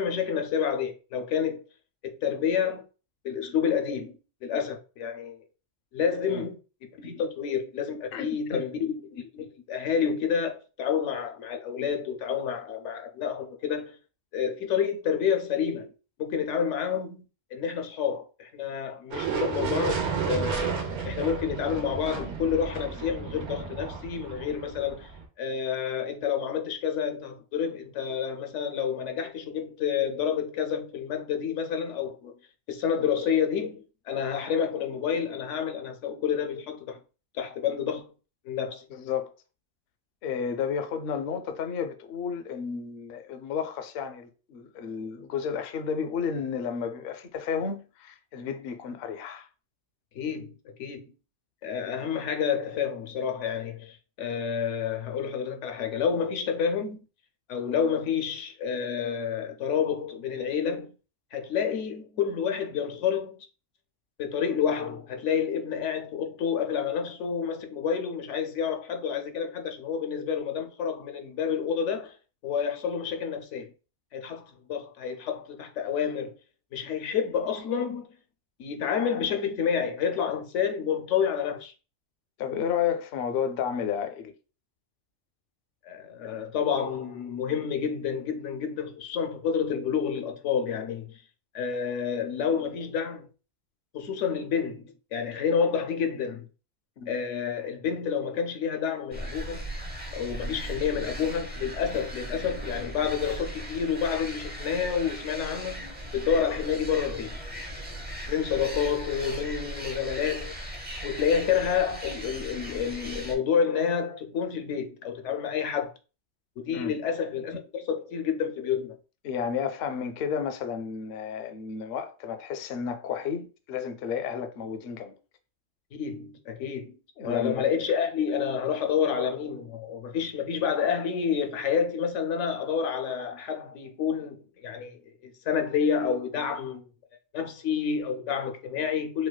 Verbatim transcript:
مشاكل نفسيه بعدين لو كانت التربيه بالاسلوب القديم للاسف. يعني لازم مم. يبقى في تطوير، لازم يبقى في تنبيه الاهالي وكده في التعامل مع مع الاولاد وتعامل مع مع ابنائهم وكده. آه، في طريقه تربيه سليمه ممكن نتعامل معاهم ان احنا اصحاب، احنا مش بنضغط بعض. آه، احنا ممكن نتعامل مع بعض بكل راحه نفسيه من غير ضغط نفسي، من غير مثلا آه انت لو ما عملتش كذا انت هتتضرب، انت مثلا لو ما نجحتش وجبت درجه كذا في الماده دي مثلا او في السنه الدراسيه دي انا هحرمك من الموبايل، انا هعمل انا هسوي. كل ده بيتحط تحت تحت بند ضغط نفسي. بالظبط. آه، ده بياخدنا لنقطة تانية بتقول إن الملخص، يعني ال- الجزء الأخير ده بيقول إن لما بيبقى فيه تفاهم البيت بيكون أريح. اكيد اكيد. آه، اهم حاجه التفاهم بصراحه. يعني أه هقول لحضرتك على حاجه، لو ما فيش تفاهم او لو ما فيش أه ترابط بين العيله هتلاقي كل واحد بينخرط في طريق لوحده. هتلاقي الابن قاعد في اوضته قافل على نفسه وماسك موبايله ومش عايز يعرف حد ولا عايز يكلم حد، عشان هو بالنسبه له ما دام خرج من باب الاوضه ده هو هيحصل له مشاكل نفسيه، هيتحط في ضغط، هيتحط تحت اوامر، مش هيحب اصلا يتعامل بشكل اجتماعي، هيطلع انسان منطوي على نفسه. طب إيه رأيك في موضوع الدعم العائلي؟ آه، طبعا مهم جدا جدا جدا خصوصا في فتره البلوغ للاطفال. يعني آه، لو ما فيش دعم خصوصا للبنت، يعني خلينا اوضح دي جدا. آه، البنت لو ما كانش ليها دعم من ابوها او ما فيش حنيه من ابوها، للاسف للاسف يعني بعد دراسات كتير وبعد اللي شفناه وسمعنا عنه بتدور على الحنيه دي بره البيت، من صداقات ومن مجاملات، وتلاقيها كارهه ال- ال- ال- الموضوع انها تكون في البيت او تتعامل مع اي حد. ودي مم. للاسف للاسف بتحصل كتير جدا في بيوتنا. يعني أفهم من كده مثلا آه، إن وقت ما تحس إنك وحيد لازم تلاقي أهلك موجودين جنبك. اكيد اكيد. وانا لو ما ولما لقيتش اهلي انا هروح ادور على مين؟ ومفيش مفيش بعد اهلي في حياتي مثلا ان انا ادور على حد يكون يعني سند ليا او دعم نفسي او دعم اجتماعي. كل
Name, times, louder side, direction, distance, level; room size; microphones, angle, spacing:
voice 1, 0.0-1.6 2.0-2.8 3.2-5.4 5.9-14.0 14.3-15.9 16.2-17.2 17.5-25.1 25.4-32.3 32.7-37.0 37.3-38.1 38.4-38.8 50.1-50.5 50.8-51.1 51.6-57.0 57.5-60.9 61.3-63.4 64.2-72.1 72.4-73.7 74.1-76.3 76.7-78.1 78.6-81.7 85.8-91.2 91.5-93.3 93.9-96.5 97.1-99.6 100.1-107.4 108.3-110.5 111.0-115.9 116.6-119.0 126.0-126.9 127.2-135.0 135.2-136.9 137.3-139.3, left 7 dB, 85° left, 0.9 m, -29 dB
voice 2, 8.1-8.7 38.9-39.3 40.2-49.5 82.4-84.3 97.0-97.1 116.7-116.9 119.2-125.1 127.2-127.6, left 7 dB, 65° left, 0.7 m, -32 dB
sound 1, 19.1-25.3, right 6 dB, 75° right, 1.1 m, -32 dB
sound 2, 99.1-113.3, right 1 dB, 10° right, 0.5 m, -38 dB
4.6 x 2.2 x 2.2 m
omnidirectional pair, 1.2 m